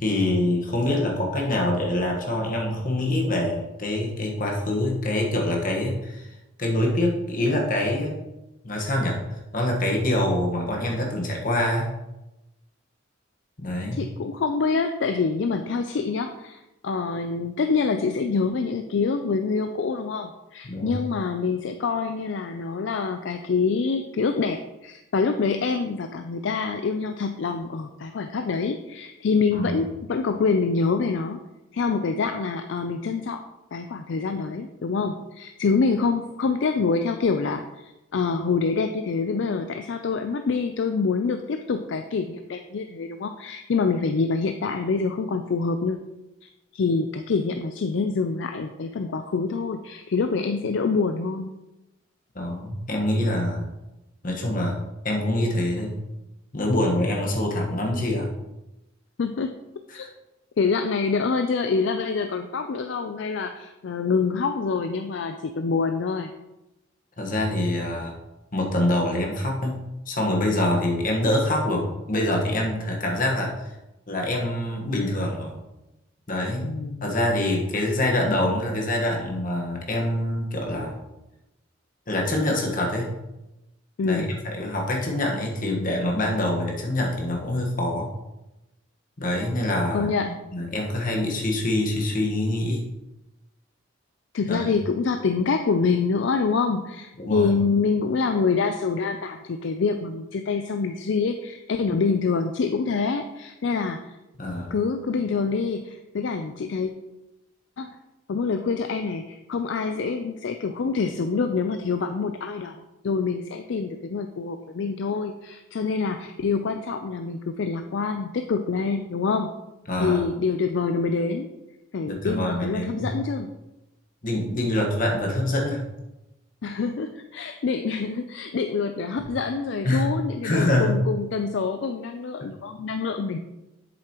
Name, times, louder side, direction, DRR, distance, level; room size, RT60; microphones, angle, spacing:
voice 1, 0.0-8.2 8.6-9.2 9.5-11.9 13.6-14.0 20.6-21.0 29.5-29.9 52.3-53.7 54.2-54.8 55.0-55.9 56.5-58.3 59.9-60.1 67.2-68.2 68.5-73.7 74.1-75.6 76.3-76.7 77.0-81.0 82.1-83.1 84.0-88.1 89.2-92.9 94.5-94.7 97.2-97.5 104.4-104.7 119.9-120.3 122.1-123.1 124.2-125.8 129.8-130.1 130.4-131.0, left 1 dB, 40° left, 0 dB, 1.3 m, -25 dB
voice 2, 13.9-31.4 31.7-33.4 33.7-46.0 46.4-51.5 59.2-59.5 59.9-60.0 60.6-66.3 76.6-77.0 84.0-84.3 89.9-90.3 94.3-104.2 104.7-106.9 107.8-107.9 108.3-119.5 120.0-121.5 121.9-123.5 126.6-133.4, left 4 dB, 60° left, 7 dB, 0.4 m, -26 dB
8.0 x 6.9 x 3.0 m, 0.97 s
head